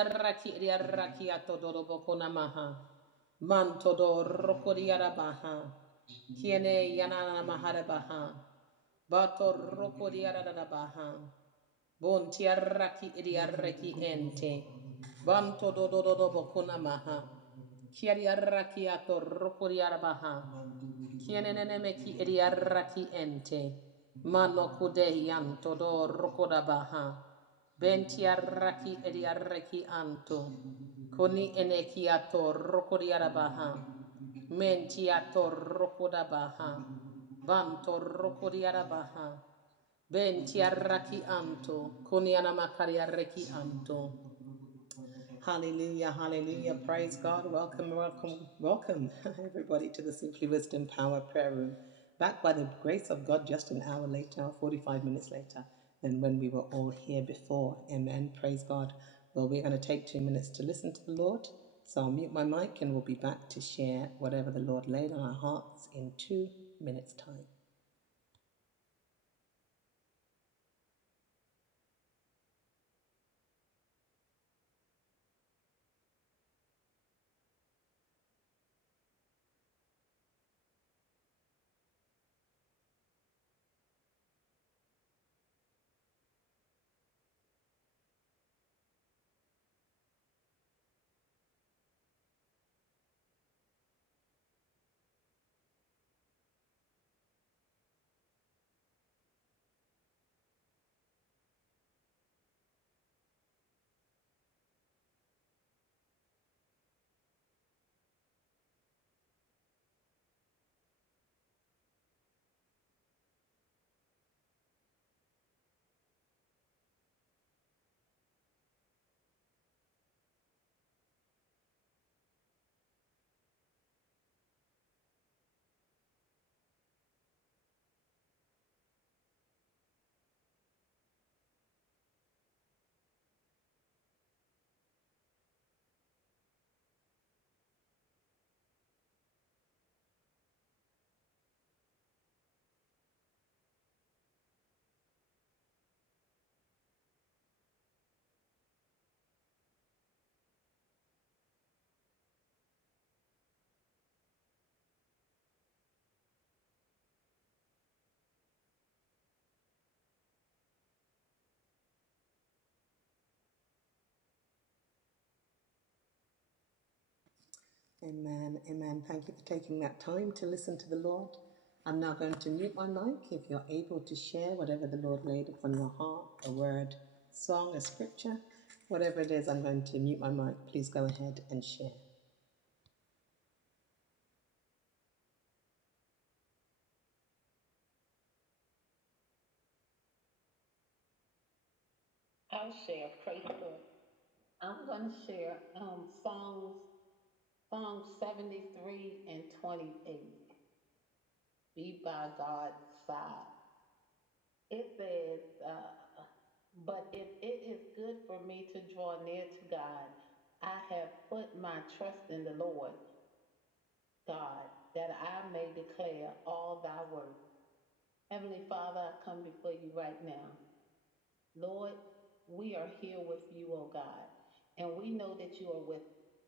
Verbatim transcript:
Raki riarakiato doroboko namaha. Manto do roko diarabaha. Kiene yanana maharabaha. Bato roko diarabaha. Bon tiaraki riaraki ente. Banto do do do do boko namaha. Kiariarakiato roko diarabaha. Kiene nenemeki riaraki ente. Mano kudehianto do roko dabaha. Bentiaraki ediareki anto. Koni enekiato rokodiarabaha. Mentiato rokodabaha. Banto rokodiarabaha. Bentiaraki anto. Koni anamakariareki anto. Hallelujah, hallelujah. Praise God. Welcome, welcome, welcome everybody to the Simply Wisdom Power Prayer Room. Back by the grace of God just an hour later, forty-five minutes later, than when we were all here before. Amen. Praise God. Well, we're going to take two minutes to listen to the Lord. So I'll mute my mic and we'll be back to share whatever the Lord laid on our hearts in two minutes' time. Amen, amen. Thank you for taking that time to listen to the Lord. I'm now going to mute my mic. If you're able to share whatever the Lord laid upon your heart, a word, song, a scripture, whatever it is, I'm going to mute my mic. Please go ahead and share. I'll share, praise God. I'm going to share um, songs. Psalm seventy-three and twenty-eight. Be by God's side. It says, uh, but if it is good for me to draw near to God, I have put my trust in the Lord God, that I may declare all thy works. Heavenly Father, I come before you right now. Lord, we are here with you, oh God, and we know that you are with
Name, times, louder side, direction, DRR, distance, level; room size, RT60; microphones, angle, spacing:
voice 1, 0.0-2.9 3.4-5.7 6.4-8.4 9.1-11.3 12.0-14.6 15.2-17.2 17.9-20.5 21.3-23.8 24.2-27.2 27.8-30.5 31.2-33.8 34.5-36.9 37.4-39.4 40.1-44.1 45.4-51.8 52.2-55.6 56.0-61.4 62.0-65.6 65.9-66.5 66.8-67.4 168.0-171.3 171.9-177.0 177.4-178.4 178.9-182.0, right 8 dB, 40° right, 13 dB, 0.4 m, -34 dB
voice 2, 4.2-4.9 6.1-7.1 7.4-7.7 7.9-8.0 9.6-10.4 13.3-15.3 15.6-16.2 16.5-17.2 17.5-17.9 20.4-22.5 24.1-25.3 25.7-25.8 26.2-26.3 27.8-29.3 30.3-31.5 33.2-34.8 35.1-35.2 36.6-37.5 38.2-38.9 40.3-42.1 43.4-45.4 46.5-47.3 48.1-48.2, right 4 dB, 70° right, 2 dB, 2.5 m, -47 dB
voice 3, 192.5-193.8 194.6-196.7 197.7-200.3 201.8-203.5 204.7-206.3 206.7-210.1 210.6-213.0 214.3-214.7 214.9-217.4 218.3-220.6 221.5-222.0 222.5-224.3 224.8-226.1, right 2 dB, 20° right, 6 dB, 1.6 m, -44 dB
27.5 x 14.5 x 2.3 m, 1.6 s
cardioid pair, 90°, 30 cm